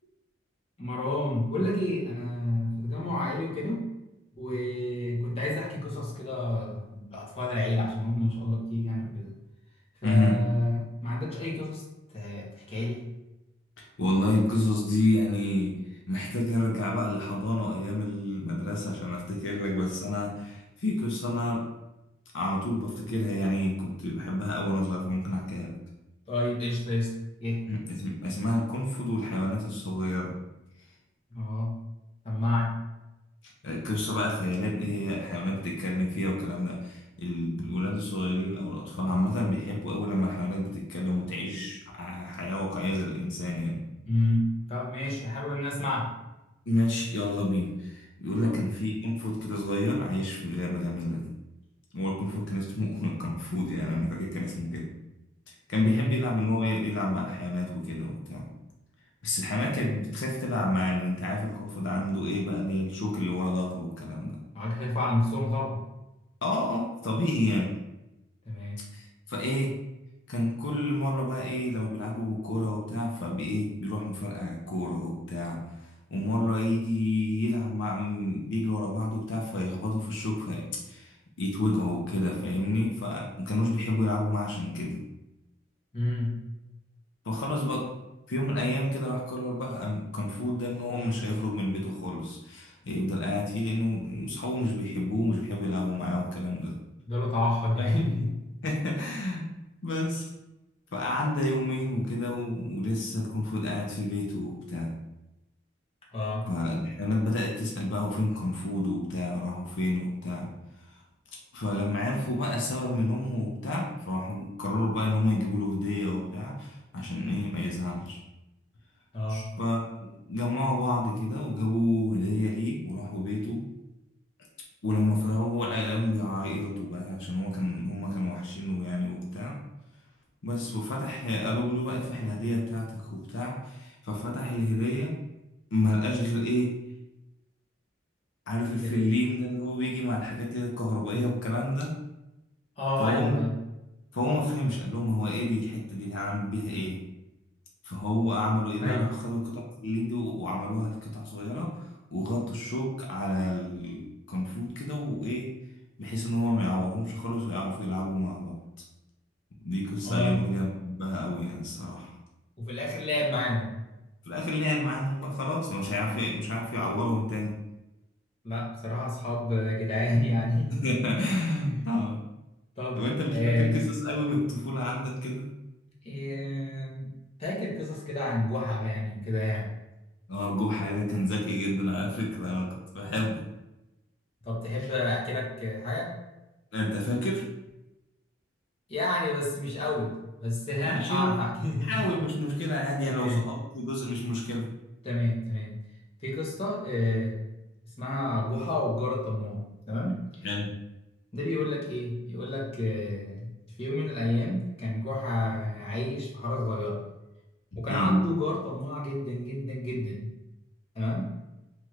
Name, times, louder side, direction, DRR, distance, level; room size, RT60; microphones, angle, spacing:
voice 1, 0.8-3.9 4.4-9.3 10.0-11.8 12.1-13.1 26.3-27.7 31.3-31.8 32.2-32.8 44.1-46.2 48.3-48.6 55.8-56.2 64.5-65.8 68.5-68.9 85.9-86.4 97.1-98.4 106.1-106.5 119.1-119.5 138.8-139.1 141.1-141.3 142.8-143.6 148.8-149.1 160.0-160.4 162.6-163.7 168.4-170.8 171.7-171.8 172.8-173.0 173.3-173.8 176.0-177.1 177.4-179.7 184.4-186.1 188.9-190.1 190.4-192.1 193.0-193.4 195.0-195.8 196.2-197.5 198.0-200.2 201.3-203.5 203.8-207.0 207.7-210.3 210.9-211.3, left 1 dB, 30° left, -4 dB, 0.7 m, -29 dB
voice 2, 10.0-10.4 13.8-21.7 22.3-25.7 27.7-30.4 33.6-43.8 46.7-51.3 51.9-54.9 55.5-58.5 59.2-64.4 66.4-67.8 68.9-69.8 70.3-75.6 76.1-81.1 81.4-85.0 87.2-87.9 88.3-96.8 97.8-97.9 98.6-99.5 99.8-100.3 100.9-104.9 106.5-110.5 111.5-118.2 119.3-123.6 124.8-129.6 130.4-135.2 135.7-136.8 138.5-142.0 143.0-143.4 144.1-147.1 147.8-151.8 152.1-155.5 156.0-158.5 159.6-162.2 164.3-167.6 170.7-172.2 173.0-175.5 180.3-183.5 184.8-184.9 186.7-187.5 190.8-191.4 191.8-194.7 200.4-200.7 207.9-208.2, left 1 dB, 70° left, -1 dB, 0.5 m, -29 dB
3.0 x 2.4 x 3.0 m, 0.95 s
head